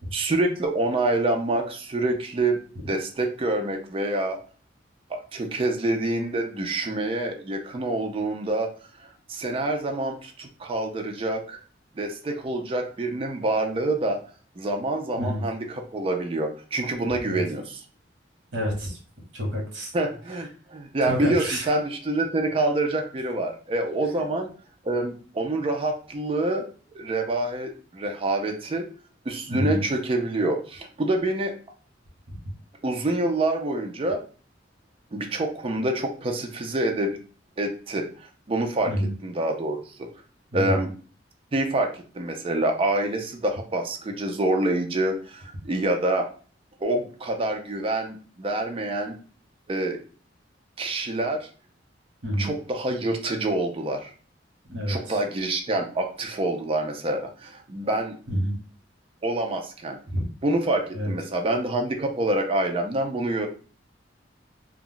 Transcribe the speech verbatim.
Sürekli onaylanmak, sürekli destek görmek veya tökezlediğinde, düşmeye yakın olduğunda seni her zaman tutup kaldıracak, destek olacak birinin varlığı da zaman Hı zaman hı. handikap olabiliyor. Çünkü buna güveniyorsun. Evet, çok haklısın. Yani Çok biliyorsun haklısın. sen düştüğünde seni kaldıracak biri var. E, o zaman e, onun rahatlığı, revahe, rehaveti Hı üstüne hı. çökebiliyor. Bu da beni uzun yıllar boyunca birçok konuda çok pasifize ede- etti. Bunu Hı fark hı. ettim daha doğrusu. Hı Ee, hı. Şeyi fark ettim mesela, ailesi daha baskıcı, zorlayıcı ya da o kadar güven vermeyen e, kişiler Hı hı. çok daha yırtıcı oldular. Çok daha Evet. girişken, aktif oldular mesela. Ben Hı hı. olamazken. Bunu fark ettim Evet. mesela. Ben de handikap olarak ailemden bunu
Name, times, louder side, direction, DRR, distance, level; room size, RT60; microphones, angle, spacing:
voice 1, 0.1-2.6 2.9-4.4 5.1-8.7 9.0-11.6 12.0-14.2 14.6-17.8 19.9-24.5 24.8-26.6 26.9-28.8 29.3-31.5 32.8-34.2 35.1-37.2 37.6-38.1 38.5-40.1 40.5-40.9 41.5-46.3 46.8-49.1 49.7-50.0 50.8-51.5 52.4-54.1 54.9-58.1 59.2-60.0 60.4-63.5, right 2 dB, 30° right, 3 dB, 0.4 m, -26 dB
voice 2, 18.5-19.0 19.3-19.9 21.1-21.7 29.5-29.8 32.3-32.4 38.9-39.1 40.5-40.8 52.2-52.5 54.7-55.2 58.3-58.6 60.1-60.2 60.9-61.1, equal, 75° right, 1 dB, 1.0 m, -28 dB
2.2 x 2.0 x 3.7 m, 0.40 s
head